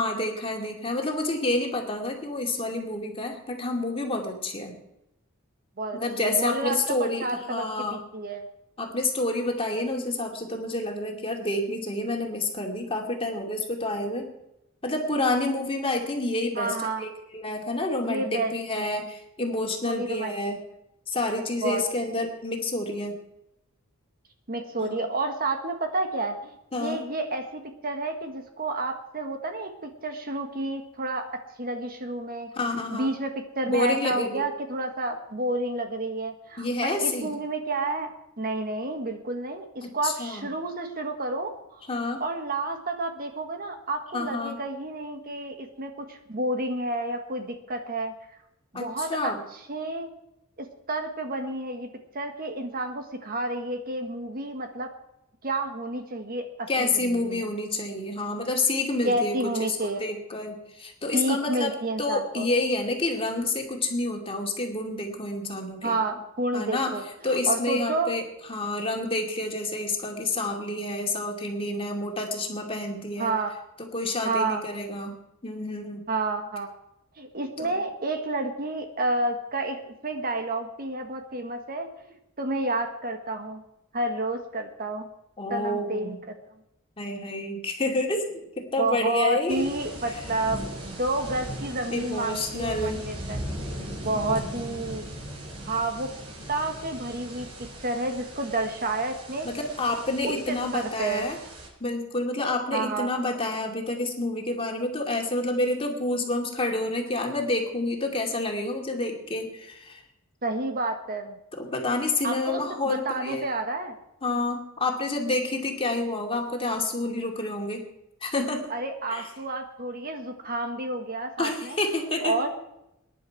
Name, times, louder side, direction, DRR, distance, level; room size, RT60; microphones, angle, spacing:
voice 1, 0.0-4.8 5.9-8.0 8.8-14.3 14.8-20.6 21.1-23.2 24.8-25.0 26.7-27.0 32.5-33.1 33.7-34.5 36.6-37.4 39.8-40.5 41.9-42.2 44.1-44.6 48.7-49.4 56.7-66.0 66.5-73.3 73.9-75.1 75.4-76.0 77.6-77.8 85.4-86.2 87.0-89.7 91.9-93.1 94.1-94.7 99.4-101.4 101.8-110.0 111.5-113.4 114.2-117.9 118.2-118.7 119.1-119.3 121.4-122.4, left 2 dB, 25° left, 2 dB, 2.4 m, -29 dB
voice 2, 5.8-7.6 7.9-8.4 16.5-17.0 18.0-18.9 19.8-20.4 21.6-21.8 24.5-26.5 26.8-32.5 32.9-38.1 38.4-41.9 42.2-48.1 48.7-49.3 49.7-50.1 50.6-51.9 52.1-54.9 55.4-57.5 59.0-60.0 61.1-62.5 65.8-68.1 73.2-73.5 74.2-74.6 76.1-76.7 77.2-82.1 82.4-83.6 83.9-85.1 85.5-86.2 88.8-93.4 94.0-95.0 95.7-96.1 96.5-99.5 100.2-101.2 102.7-103.1 110.4-111.4 112.2-114.0 118.7-121.8 122.2-122.5, right 2 dB, 45° right, 6 dB, 1.4 m, -30 dB
sound 1, 89.5-101.7, right 1 dB, 90° right, 5.8 m, -39 dB
21.5 x 10.5 x 4.6 m, 0.85 s
head